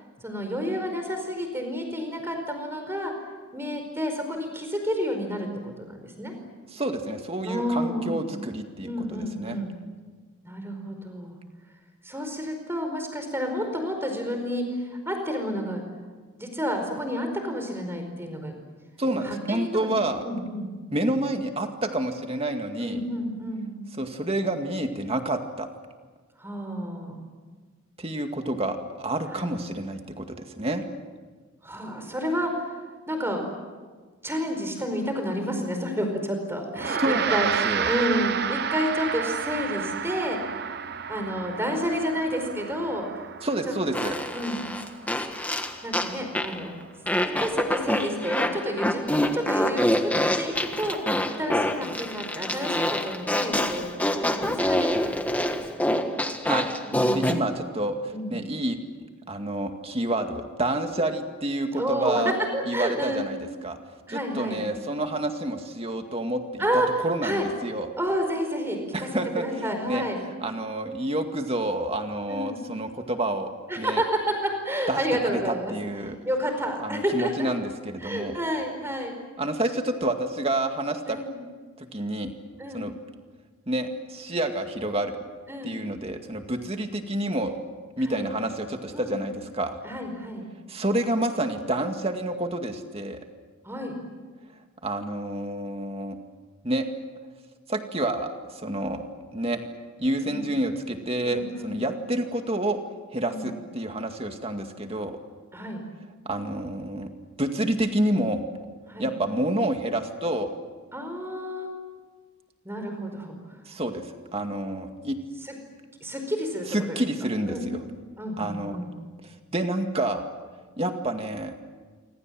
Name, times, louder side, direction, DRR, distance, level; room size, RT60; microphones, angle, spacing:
voice 1, 0.2-3.1 3.5-6.3 7.4-8.3 8.8-9.7 10.5-11.4 12.0-15.8 16.4-18.5 19.1-19.9 20.2-20.8 22.8-23.7 26.4-27.2 29.3-29.5 31.6-32.7 33.1-33.4 34.2-37.5 37.9-40.4 41.1-43.1 43.9-44.0 44.3-44.6 45.8-46.7 47.4-55.4 55.8-56.0 56.9-57.5 58.1-58.4 61.8-63.3 64.1-64.6 66.6-67.5 68.0-69.1 69.4-70.2 72.3-72.6 73.7-75.7 76.0-77.5 78.0-79.2 81.1-81.4 82.6-82.9 85.5-85.8 88.0-88.3 88.9-89.2 89.8-90.5 93.6-94.0 100.2-100.4 101.2-101.8 103.3-103.5 105.5-105.8 108.9-109.1 110.9-111.7 112.6-113.4 115.4-115.5 116.0-117.0 117.5-117.6 118.2-118.9, equal, 10° right, 5 dB, 4.8 m, -30 dB
voice 2, 6.7-9.6 19.0-20.2 20.9-23.0 24.0-25.7 28.0-30.8 36.9-37.9 43.4-44.2 56.5-56.7 57.1-58.8 59.3-62.3 62.7-63.4 63.6-63.8 64.1-67.9 68.9-73.5 73.8-74.0 74.9-76.2 76.8-78.4 79.4-81.2 81.8-82.3 82.7-82.9 83.7-85.2 85.6-87.6 88.0-89.8 90.7-93.2 94.8-96.2 96.6-96.9 97.7-99.0 99.3-99.6 100.0-102.8 103.1-105.2 106.3-107.1 107.4-108.5 109.0-110.5 113.7-115.2 116.7-117.8 118.4-118.8 119.2-120.2 120.8-121.5, right 1 dB, 25° right, 5 dB, 2.1 m, -29 dB
Gong, 36.7-46.3, right 7 dB, 45° right, 0.9 m, -31 dB
Fart, 43.9-46.6 47.1-57.4, left 1 dB, 5° left, 1.4 m, -26 dB
28.0 x 25.5 x 7.7 m, 1.4 s
head